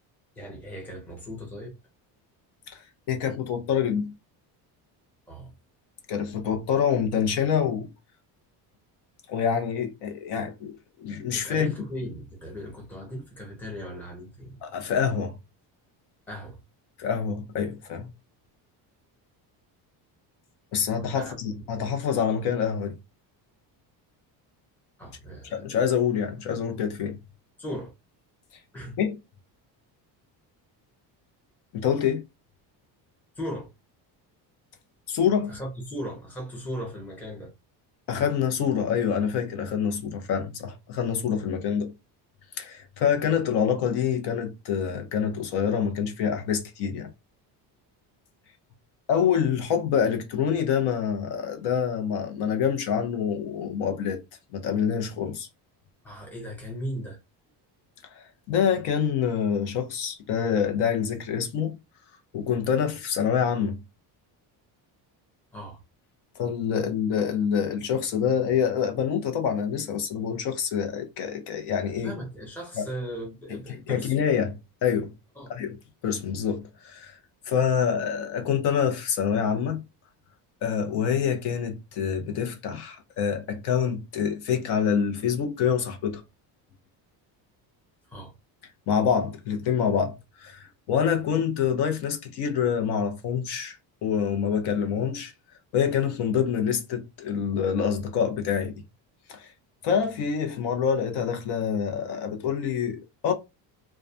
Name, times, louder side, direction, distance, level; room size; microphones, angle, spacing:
voice 1, 0.4-1.8 5.3-5.5 11.3-14.6 16.3-16.6 21.1-21.4 21.7-21.8 25.0-25.6 27.6-27.9 28.7-29.0 33.4-33.7 35.5-37.5 56.0-57.2 65.5-65.8 72.0-74.2 75.4-75.5 88.1-88.3, equal, 5° left, 0.6 m, -37 dB
voice 2, 3.1-4.1 6.1-7.9 9.3-10.7 11.0-11.7 14.6-15.4 17.0-18.1 20.7-23.0 25.5-27.2 29.0-29.1 31.7-32.2 35.1-35.5 38.1-41.9 42.6-47.1 49.1-54.2 54.5-55.5 58.1-61.7 62.3-63.8 66.4-72.1 72.8-72.9 73.9-75.1 75.5-75.7 76.0-77.2 77.5-79.8 80.6-86.2 88.9-95.3 95.7-98.7 99.3-99.5 99.8-103.3, left 7 dB, 70° left, 0.8 m, -26 dB
2.3 x 2.2 x 2.5 m
cardioid pair, 165°, 42 cm